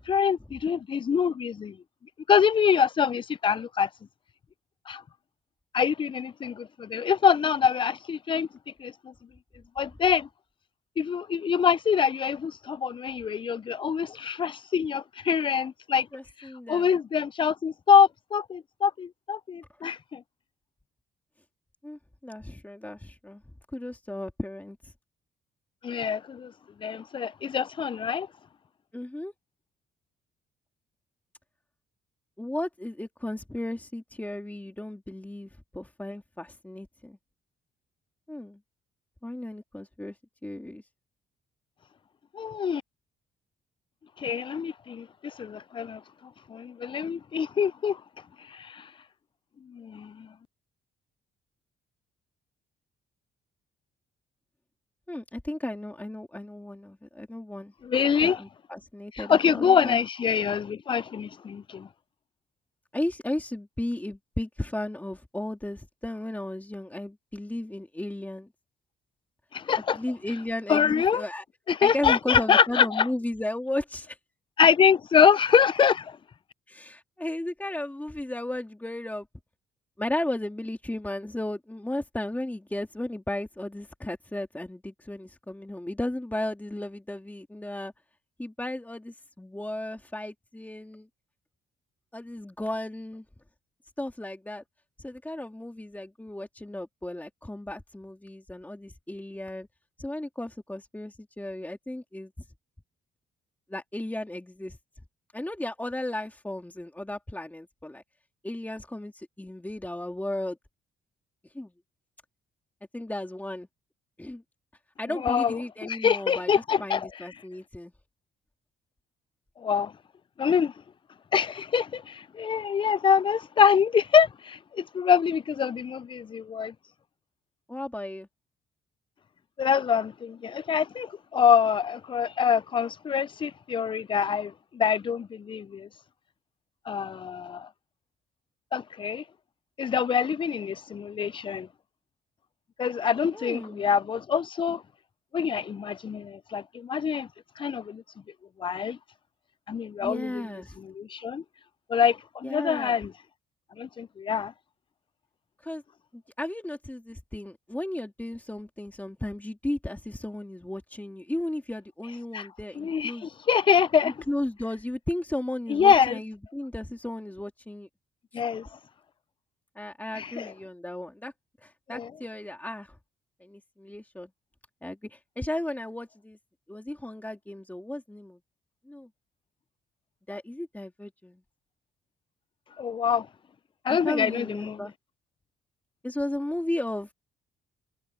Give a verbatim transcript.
Parents, they don't. There's no reason because even you yourself, you sit and look at it. Are you doing anything good for them? If not now that we're actually trying to take responsibilities, but then if you if you might see that you are even stubborn when you were younger, always stressing your parents, like Pressing them. always them shouting, "Stop! Stop it! Stop it! Stop it!" Mm, that's true. That's true. Kudos to our parents. Yeah, kudos to them. So it's your turn, right? Mm-hmm. What is a conspiracy theory you don't believe but find fascinating? Hmm. Do I know any conspiracy theories? Hmm. Okay, let me think. This is a kind of tough one, but let me think. Hmm. Hmm. I think I know. I know. I know one of it. I know one Really? that I'm fascinated Okay, about. go on Yeah. and share yours before I finish thinking. I used, I used to be a big fan of all this. Then when I was young, I believe in aliens. I believe alien For exist. real? uh, I guess because of the kind of movies I watch. I think so. It's the kind of movies I watched growing up. My dad was a military man, so most times when he gets when he buys all these cassettes and discs when he's coming home, he doesn't buy all these lovey dovey. No, he buys all this war fighting, all this gun stuff like that. So the kind of movies I grew watching up were like combat movies and all this alien. So when it comes to conspiracy theory, I think it's that alien exists. I know there are other life forms in other planets, but like aliens coming to invade our world, I think that's one. I don't believe in Wow. it anymore, but I just find it fascinating. Wow. I mean, yeah, yes, I understand. It's probably because of the movies you watch. What about you? So that's what I'm thinking. Okay, I think uh, a, co- a conspiracy theory that I that I don't believe is uh okay is that we are living in a simulation because I don't think we Hmm. are. But also, when you are imagining it, like imagining it, it's kind of a little bit wild. I mean, we're all living in a Yes. simulation, but like on the other Yeah. hand, I don't think we are. Because have you noticed this thing? When you're doing something, sometimes you do it as if someone is watching you, even if you are the only one there in close in Yes, closed doors. You would think someone is watching, yes, and you think as if someone is watching you. yes. I, I agree with you on that one. That that Yeah. theory that ah, any simulation. I agree. Especially when I watched this, was it Hunger Games or what's the name of? No, that is it Divergent. Oh wow, I I don't can't think I know really the remember. movie. This was a movie of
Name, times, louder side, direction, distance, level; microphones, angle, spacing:
voice 1, 0.0-1.8 2.3-3.9 4.9-5.0 5.7-8.5 8.8-9.1 9.8-10.3 11.0-16.1 16.7-20.2 25.8-26.5 26.8-28.3 42.3-42.8 44.2-46.0 46.5-48.0 48.5-48.9 49.7-50.3 57.8-58.4 59.2-61.9 69.5-70.0 70.7-71.2 71.7-73.0 74.6-76.2 115.2-117.1 119.6-119.9 120.4-120.7 121.3-126.7 129.6-135.9 136.9-137.7 138.7-139.2 139.8-141.7 142.8-144.8 145.3-147.3 147.6-148.0 148.6-149.0 149.7-150.3 150.8-151.4 151.9-153.1 153.8-154.5 162.3-162.5 162.8-164.2 165.7-166.2 168.3-168.7 170.1-170.5 171.9-172.1 182.8-183.3 183.8-184.8, left 7 dB, 25° left, 0.3 m, -25 dB
voice 2, 16.1-16.9 21.8-23.4 23.7-24.9 28.9-29.3 32.4-37.2 38.3-38.6 39.2-40.2 40.4-40.8 55.1-57.7 58.2-60.0 62.9-68.5 69.9-71.4 71.8-74.2 76.7-79.3 80.0-87.9 88.4-91.1 92.1-93.2 94.0-94.6 95.0-99.7 100.0-102.3 103.7-104.8 105.3-108.0 108.4-110.6 111.5-111.7 112.9-113.7 114.2-114.4 115.0-117.9 127.7-128.3 143.2-143.9 150.0-150.8 152.4-153.0 155.6-155.8 156.1-163.3 164.0-167.9 168.3-168.4 169.7-171.3 171.6-173.0 173.4-174.3 174.8-176.4 176.7-178.4 178.9-179.1 180.3-181.4 183.9-184.9 186.0-187.1, left 1 dB, 10° left, 2.5 m, -35 dB
cardioid pair, 90°, 20 cm